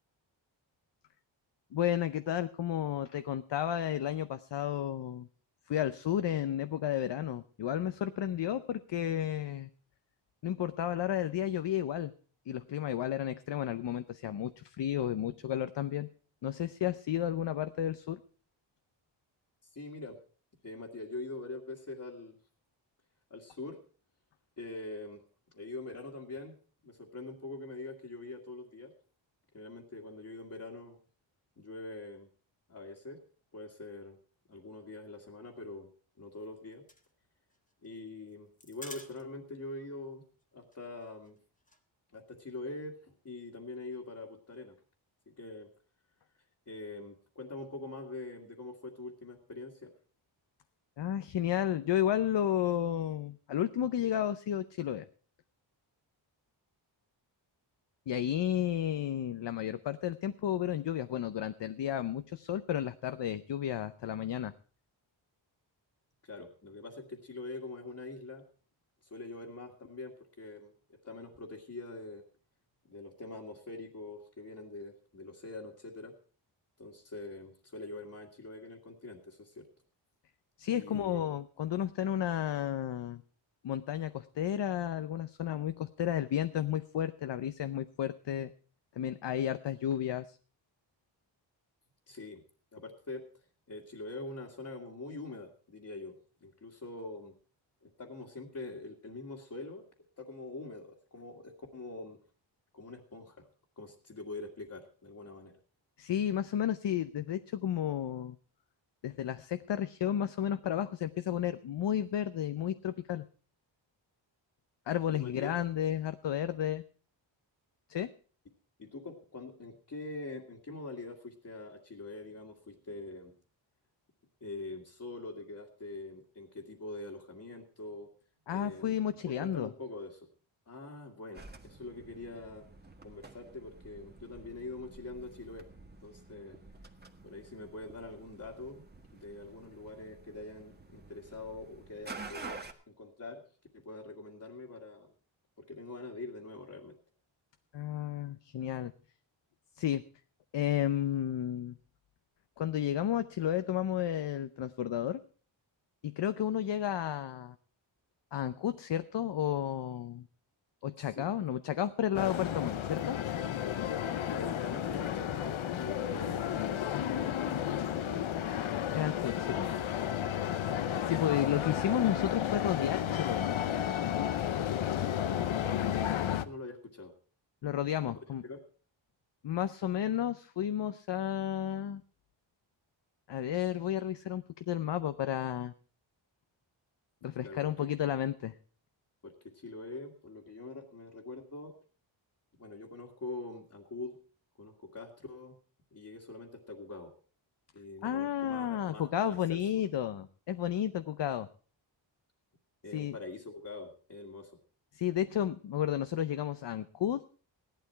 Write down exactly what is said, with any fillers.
Buena, ¿qué tal? Como te contaba, el año pasado fui al sur en época de verano. Igual me sorprendió porque no importaba la hora del día, llovía igual. Y los climas igual eran extremos, en algún momento hacía mucho frío y mucho calor también. No sé si has ido a alguna parte del sur. Sí, mira, eh, Matías, yo he ido varias veces al, al sur, eh, he ido en verano también, me sorprende un poco que me digas que llovía todos los días. Generalmente cuando yo he ido en verano llueve a veces, puede ser algunos días en la semana, pero no todos los días. Y, y bueno, personalmente yo he ido hasta, hasta Chiloé y también he ido para Punta Arenas, así que eh, cuéntame un poco más de, de cómo fue tu última experiencia. Ah, genial. Yo igual lo... Al último que he llegado ha sido Chiloé. Y ahí la mayor parte del tiempo hubieron lluvias. Bueno, durante el día mucho sol, pero en las tardes lluvia hasta la mañana. Claro, lo que pasa es que Chiloé, como es una isla, suele llover más también porque está menos protegida de, de los temas atmosféricos que vienen de- del océano, etcétera. Entonces suele llover más en Chiloé que en el continente, eso es cierto. Sí, es Y como cuando uno está en una montaña costera, alguna zona muy costera, el viento es muy fuerte, la brisa es muy fuerte, también hay hartas lluvias. sí, aparte, eh, Chiloé es una zona como muy húmeda, diría yo. Incluso está como siempre el, el mismo suelo, está como húmedo, es como, es como, como una esponja, como si te pudiera explicar de alguna manera. Sí, más o menos, sí, desde hecho como desde la sexta región más o menos para abajo se empieza a poner muy verde y muy tropical. Y Árboles Matías, grandes, harto verde, ¿sí? ¿y, y tú cu- cuándo- en qué, en qué modalidad fuiste a, a Chiloé, digamos? ¿Fuiste eh, solo? ¿Te quedaste en qué tipo de alojamiento? Ah, fui Eh, cu- cuéntame un mochileando. poco de eso. Ah, bueno, eso es lo que quería conversarte porque yo también he ido mochileando a Chiloé. Entonces, por ahí si me puedes dar algún dato de algunos lugares que te hayan interesado o que hayas podido encontrar, que te puedas recomendarme para... porque tengo ganas de ir de nuevo realmente. Ah, genial. Sí. em, Cuando llegamos a Chiloé tomamos el transbordador y creo que uno llega a, a Ancud, ¿cierto? O, o Chacao, Sí, no, Chacao es por el lado de Puerto Montt, ¿cierto? Es Ancud, sí. Sí, pues lo que hicimos nosotros fue rodear Chiloé. eso no lo había escuchado. Lo ¿Me rodeamos. podrías como- explicar? Más o menos fuimos a... A ver, voy a revisar un poquito el mapa para Claro, refrescar un porque, poquito la mente. porque Chiloé, por lo que yo me, re- me recuerdo, bueno, yo conozco Ancud, conozco Castro y llegué solamente hasta Cucao. Y no conozco más, Ah, más Cucao es hacia el sur. bonito. Es bonito Cucao. Es un Sí, paraíso Cucao, es hermoso. sí, de hecho, me acuerdo, nosotros llegamos a Ancud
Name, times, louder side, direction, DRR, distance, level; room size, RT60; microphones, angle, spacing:
voice 1, 1.7-5.3 5.7-9.7 10.4-12.1 12.5-16.1 16.4-18.2 51.0-55.1 58.1-64.5 80.6-83.2 83.6-88.5 89.0-90.4 106.0-108.4 109.0-113.2 114.9-116.8 117.9-118.1 128.5-129.7 147.7-148.9 149.8-150.0 150.5-151.8 152.6-155.2 156.0-157.6 158.3-160.3 160.8-163.2 168.9-169.7 171.0-173.5 177.6-178.4 179.4-182.0 183.3-185.7 187.2-188.5 198.0-201.5 202.9-203.2 204.9-207.2, left 10 dB, 60° left, 12 dB, 0.7 m, -32 dB
voice 2, 19.6-20.2 20.6-22.4 23.3-23.8 24.6-25.3 25.5-26.6 26.8-28.9 29.5-31.0 31.6-32.3 32.7-33.2 33.5-34.2 34.5-35.9 36.2-36.8 37.8-40.2 40.5-41.4 42.1-44.7 45.4-45.7 46.7-49.9 66.2-68.4 69.0-72.2 72.9-76.1 76.8-79.7 80.7-81.3 92.1-92.4 92.7-93.3 93.7-97.3 97.8-99.8 100.2-102.2 102.7-103.5 103.8-105.5 115.1-115.6 118.8-123.3 124.4-128.1 128.5-129.0 129.2-130.3 130.7-132.7 133.0-135.7 136.0-136.6 137.2-138.8 139.2-142.6 142.9-143.4 143.7-145.1 145.6-147.0 161.1-161.3 164.0-168.5 174.9-175.5 176.3-177.1 178.1-178.2 178.4-178.6 187.4-187.7 189.2-191.7 192.6-194.2 194.6-195.5 195.9-197.1 197.7-199.8 202.8-204.6, left 2 dB, 40° left, -1 dB, 2.1 m, -44 dB
sound 1, 36.3-39.6 39.9-40.0 40.2-40.4 40.7-41.8, left 1 dB, 15° left, 1.5 m, -51 dB
sound 2, 131.3-142.7, right 3 dB, 20° right, 1.6 m, -50 dB
sound 3, 162.1-176.5, left 10 dB, 90° left, 0.9 m, -32 dB
16.0 x 11.5 x 4.6 m, 0.40 s
wide cardioid pair, 115°, 47 cm